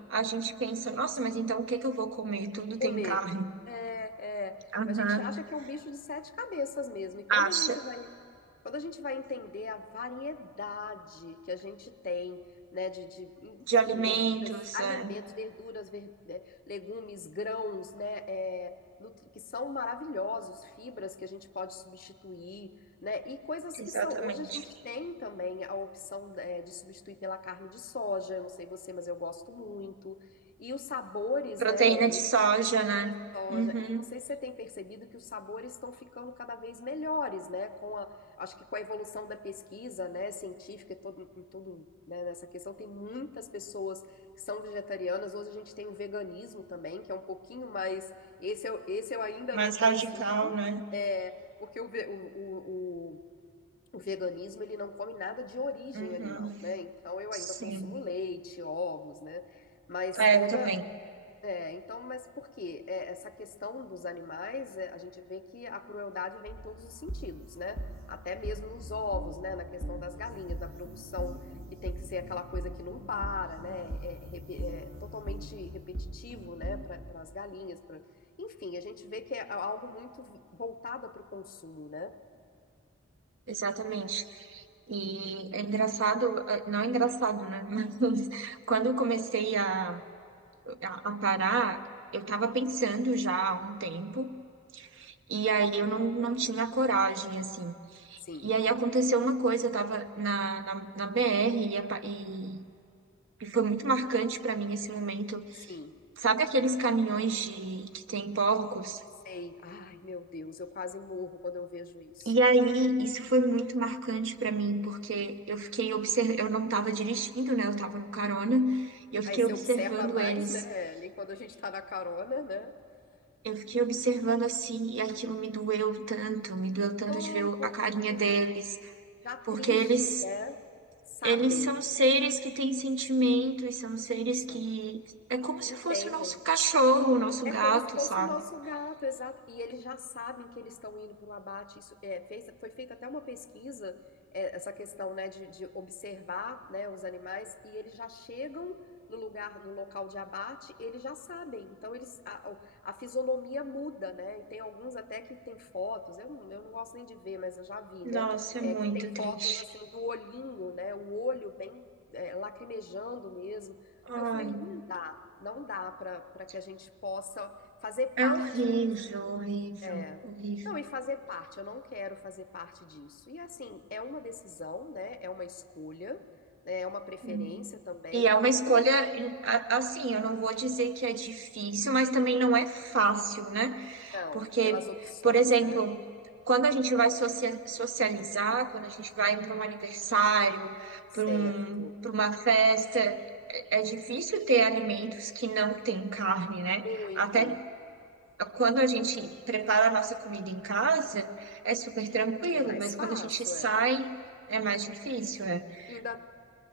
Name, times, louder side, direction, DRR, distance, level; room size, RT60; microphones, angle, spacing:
voice 1, 0.0-3.5 4.7-5.3 7.3-7.8 13.7-15.1 23.8-24.4 31.6-33.2 33.5-34.0 49.5-50.8 56.0-56.6 57.3-58.0 60.2-60.8 83.5-90.0 90.7-91.8 92.1-94.3 94.7-97.7 98.1-102.6 103.4-105.7 106.2-109.0 112.3-120.5 123.4-128.9 129.5-130.2 131.2-135.0 135.3-137.9 138.1-138.3 158.0-159.6 164.1-164.7 168.2-170.7 177.2-177.5 178.1-184.8 185.2-186.0 186.5-193.2 193.5-196.9 197.2-197.6 198.4-204.1 204.5-206.2, right 4 dB, 60° right, 10 dB, 0.7 m, -28 dB
voice 2, 2.8-3.2 3.7-4.6 4.8-8.1 8.6-12.4 12.7-22.7 23.0-30.2 30.6-32.3 33.3-44.0 44.5-48.1 48.4-50.6 50.9-53.2 53.9-60.7 61.4-67.8 68.1-71.4 71.7-78.0 78.4-82.2 98.3-98.5 105.7-105.9 109.2-112.3 119.3-122.7 127.1-127.7 128.1-128.6 129.2-130.6 131.2-131.8 134.5-134.6 135.7-136.4 137.4-144.0 144.3-148.8 149.1-158.3 158.6-163.8 164.2-165.2 165.4-167.5 167.8-168.7 169.2-169.3 169.8-170.2 170.6-176.2 176.6-178.3 178.7-178.9 184.1-185.0 185.2-185.8 191.3-191.9 196.8-197.5 202.5-203.8 205.9-206.2, left 4 dB, 40° left, 11 dB, 0.7 m, -38 dB
sound 1, 66.5-77.1, right 1 dB, 80° right, 2.0 m, -41 dB
22.0 x 21.0 x 7.3 m, 2.3 s
head